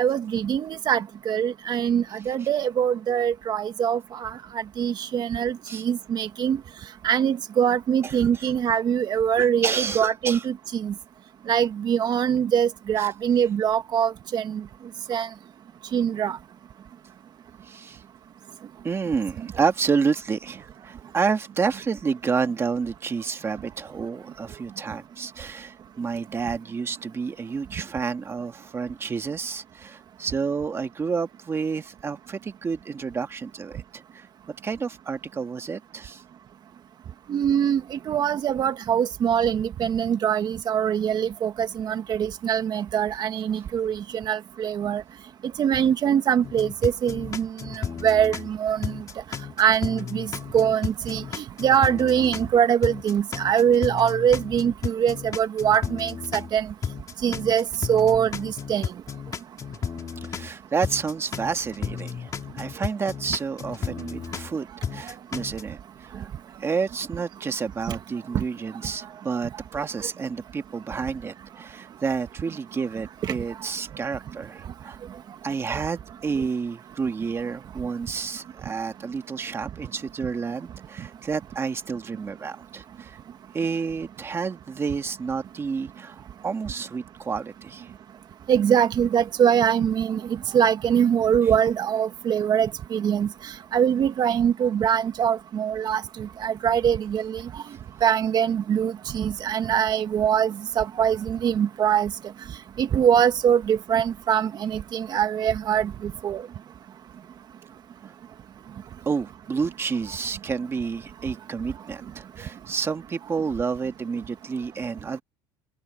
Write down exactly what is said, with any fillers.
I was reading this article and other day about the rise of uh, artisanal cheese making, and it's got me thinking. Have you ever really got into cheese, like beyond just grabbing a block of chen, sen, chinra? Mm, absolutely. I've definitely gone down the cheese rabbit hole a few times. My dad used to be a huge fan of French cheeses, so I grew up with a pretty good introduction to it. What kind of article was it? Mm, it was about how small independent dairies are really focusing on traditional method and unique regional flavor. It mentioned some places in Vermont and Wisconsin. They are doing incredible things. I will always be curious about what makes certain cheeses so distinct. That sounds fascinating. I find that so often with food, doesn't it? It's not just about the ingredients, but the process and the people behind it that really give it its character. I had a Gruyere once at a little shop in Switzerland that I still dream about. It had this nutty, almost sweet quality. Exactly, that's why I mean it's like a whole world of flavor experience. I will be trying to branch out more. Last week I tried a really pungent blue cheese and I was surprisingly impressed. It was so different from anything I've heard before. Oh, blue cheese can be a commitment. Some people love it immediately and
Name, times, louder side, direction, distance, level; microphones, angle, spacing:
voice 1, 0.0-4.3 4.8-6.6 7.0-10.9 11.5-14.6 15.1-15.3 15.9-16.4 37.3-45.0 45.6-47.5 48.0-48.9 49.6-56.7 57.2-58.9 67.9-68.0 68.3-68.4 73.2-73.3 88.5-93.3 93.7-97.4 98.0-102.1 102.8-106.4, right 8 dB, 35° right, 1.9 m, -23 dB
voice 2, 8.0-8.5 9.4-10.5 13.0-13.1 17.6-18.0 18.8-34.3 34.6-36.2 60.2-66.3 66.6-75.0 75.4-83.2 83.5-87.9 108.0-108.1 109.1-115.2, right 5 dB, 20° right, 1.8 m, -30 dB
sound 1, 46.4-48.5 48.8-52.5 52.8-56.5 56.8-60.5 60.8-64.5 64.8-65.6, left 7 dB, 30° left, 2.5 m, -33 dB
cardioid pair, 135°, 12 cm